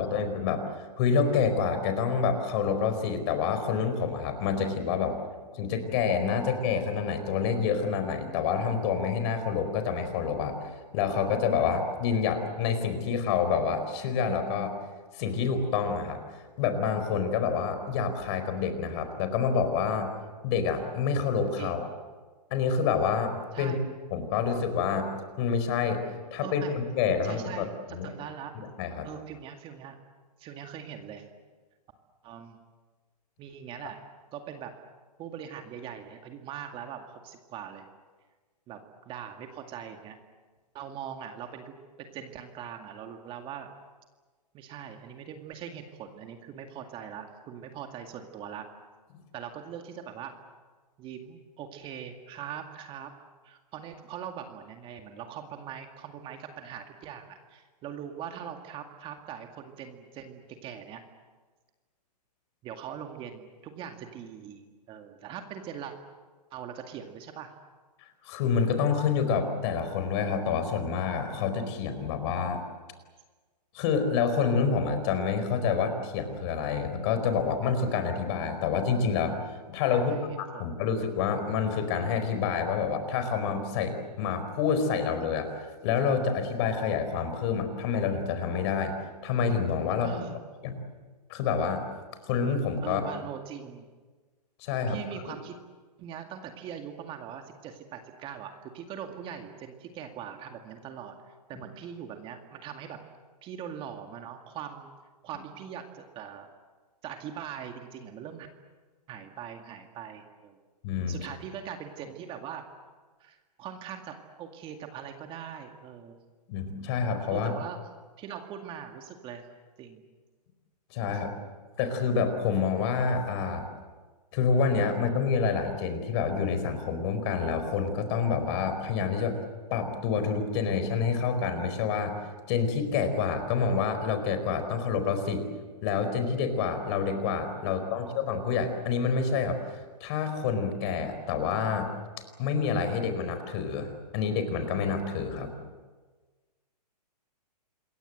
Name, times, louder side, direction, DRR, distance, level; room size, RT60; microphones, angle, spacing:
voice 1, 0.0-5.2 5.5-14.7 15.1-16.2 16.6-20.1 20.4-21.9 22.5-23.8 24.1-25.1 25.4-26.0 26.3-28.1 28.5-29.1 68.2-72.6 73.7-80.1 80.6-85.5 85.8-89.0 89.2-90.1 90.6-90.8 91.3-91.8 92.3-93.1 94.6-95.0 110.8-111.2 116.5-117.5 120.9-121.3 121.8-123.7 124.3-129.3 129.7-132.1 132.5-135.4 135.8-139.6 140.0-141.9 142.4-145.5, left 6 dB, 40° left, 8 dB, 4.7 m, -28 dB
voice 2, 21.6-21.9 23.5-23.8 26.4-26.8 27.2-28.5 29.0-30.0 30.4-31.3 32.2-32.6 33.4-34.0 34.3-34.7 35.2-37.8 38.7-40.2 40.7-43.7 44.5-48.7 49.3-50.3 51.0-53.1 53.4-61.0 62.6-65.9 66.5-67.5 79.9-80.6 90.0-90.4 92.8-93.9 94.9-95.6 96.0-103.0 103.4-104.9 105.2-106.5 107.0-108.5 109.1-110.6 111.1-112.6 113.2-116.2 117.3-117.8 118.2-119.4 119.8-120.0 137.6-138.2, right 8 dB, 25° right, 5 dB, 2.2 m, -41 dB
27.0 x 22.5 x 7.8 m, 1.3 s
hypercardioid pair, 135°, 21 cm